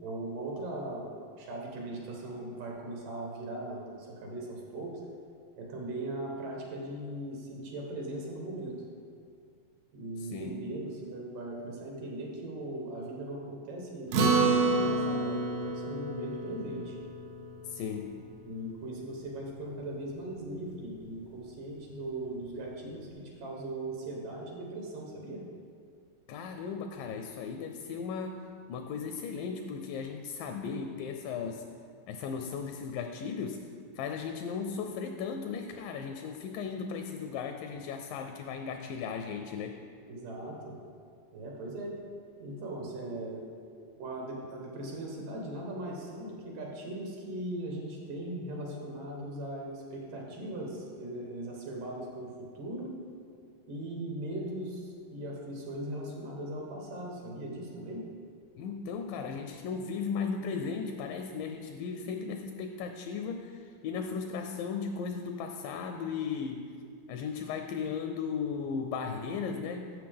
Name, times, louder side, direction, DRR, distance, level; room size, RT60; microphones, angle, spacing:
voice 1, 0.0-1.1 1.4-5.0 5.6-8.8 9.9-17.0 18.4-25.4 40.1-40.8 41.3-42.0 42.4-43.4 44.0-52.9 53.7-58.1, right 1 dB, 70° right, -1 dB, 2.5 m, -39 dB
voice 2, 10.2-10.6 17.6-18.2 26.3-28.4 28.7-31.6 32.1-33.7 34.0-39.8 58.6-66.7 67.1-69.9, left 6 dB, 80° left, 5 dB, 2.0 m, -36 dB
Acoustic guitar, 14.1-18.8, right 3 dB, 85° right, 2.7 m, -29 dB
11.0 x 7.2 x 3.5 m, 2.2 s
omnidirectional pair, 4.2 m